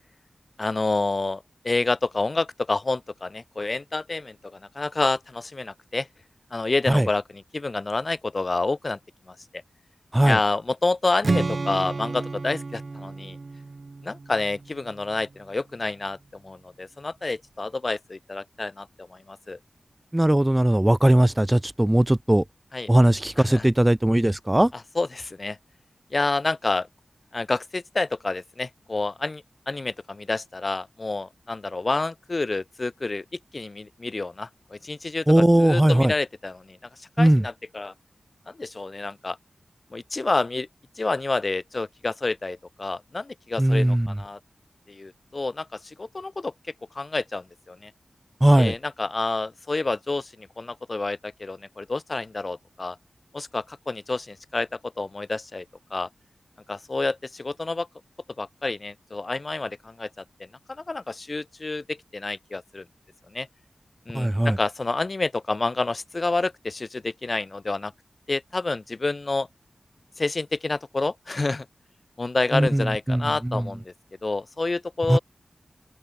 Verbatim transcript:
あの、映画とか音楽とか本とかね、こういうエンターテインメントがなかなか楽しめなくて、あの、家でのはい。娯楽に気分が乗らないことが多くなってきまして。いはい。や、もともとアニメとか漫画とか大好きだったのに、なんかね、気分が乗らないっていうのが良くないなって思うので、そのあたりちょっとアドバイスいただきたいなって思います。なるほどなるほど、分かりました。じゃあ、ちょっと、もうちょっとはい。お話聞かせていただいてもいいですか？あ、そうですね。いや、なんか、あ、学生時代とかですね、こう、アニアニメとか見出したら、もうなんだろう、ワンクール、ツークール一気にみ見るような、こういちにち中とかずおお、はいはい。っと見られてたのに、なんか社会人にうん。なってから、なんでしょうね、なんか、もういちわみいちわにわでちょっと気がそれたりとか、なんで気がうーそれるのかん。なっていうと、なんか仕事のこと結構考えちゃうんですよね。ええ、はい。なんか、ああ、そういえば上司にこんなこと言われたけどね、これどうしたらいいんだろうとか、もしくは過去に上司に叱られたことを思い出したりとか、なんかそうやって仕事のばっかことばっかりね、ちょっと合間合間で考えちゃって、なかなかなんか集中できてない気がするんですよね。うん、なんはいはい。かそのアニメとか漫画の質が悪くて集中できないのではなくて、多分自分の精神的なところ、問題があるんじゃうん、ないかうんうなとは思うんん。ですけど、そういうところ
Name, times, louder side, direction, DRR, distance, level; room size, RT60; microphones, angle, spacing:
voice 1, 0.6-6.1 6.5-9.0 9.3-9.4 10.3-13.4 14.0-19.6 22.7-22.9 23.4-23.7 25.0-25.6 26.1-26.9 27.3-33.2 33.5-37.9 38.5-39.4 39.9-40.7 41.0-44.4 44.9-46.5 47.0-47.9 48.6-53.0 53.3-55.7 55.9-56.1 56.7-57.9 58.4-60.1 60.7-62.8 63.3-63.5 64.1-67.9 68.3-69.5 70.2-71.7 72.2-73.9 74.2-75.2, left 3 dB, 40° left, 5.6 m, -28 dB
Strum, 11.2-15.3, right 3 dB, 50° right, 1.0 m, -31 dB
voice 2, 20.1-22.4 22.9-24.7 35.3-36.1 37.2-37.4 43.6-44.1 48.4-48.7 64.1-64.6 72.5-73.7 75.1-75.2, right 1 dB, 15° right, 0.5 m, -19 dB
open air
wide cardioid pair, 90°, 0 cm